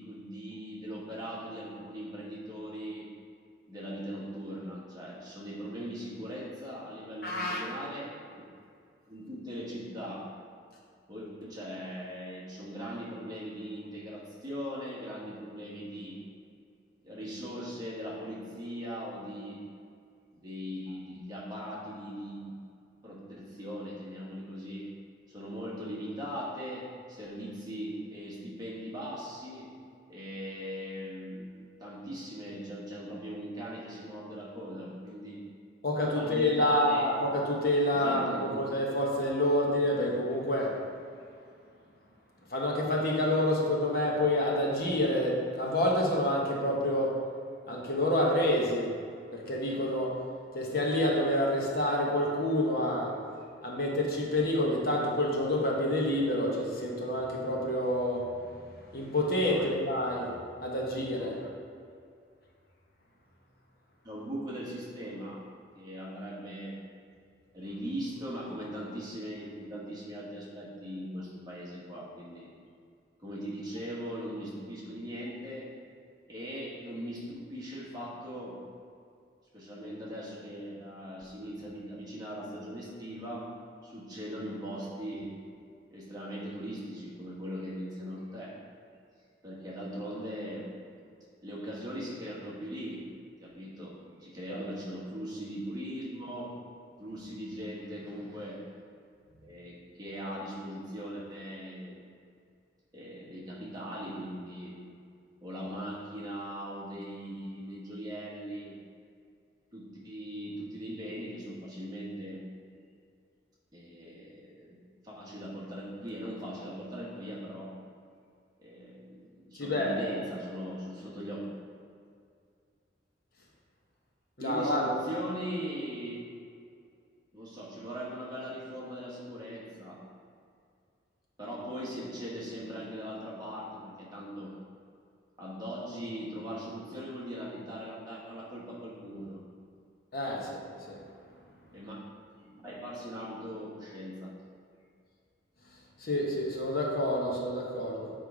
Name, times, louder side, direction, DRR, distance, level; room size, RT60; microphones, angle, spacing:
voice 1, 0.0-3.1 3.7-8.1 8.4-8.5 9.1-10.3 11.1-16.2 17.0-19.6 20.3-22.5 23.0-24.9 25.3-29.7 30.1-35.4 36.1-37.2 37.9-38.6 59.5-59.8 61.2-61.4 64.0-65.4 65.7-66.8 67.5-72.5 73.2-75.7 76.3-78.6 79.5-83.5 83.8-85.3 85.9-88.5 89.4-90.7 91.4-93.1 93.4-96.6 97.0-98.6 99.4-102.0 102.9-104.8 105.4-108.8 109.7-112.4 113.7-114.8 115.0-117.7 118.6-121.5 124.4-126.2 127.3-130.0 131.4-134.5 135.4-139.4 141.7-141.9 142.4-144.3, equal, 20° right, -6 dB, 1.5 m, -40 dB
voice 2, 7.2-7.7 35.8-40.7 42.5-47.1 47.7-48.9 49.3-50.1 50.5-53.1 53.6-58.2 58.9-60.3 60.6-61.4 94.5-94.6 119.5-120.2 124.4-124.9 140.1-140.6 140.9-141.0 146.0-148.1, left 1 dB, 55° left, -2 dB, 1.2 m, -28 dB
8.1 x 4.5 x 4.9 m, 2.3 s
head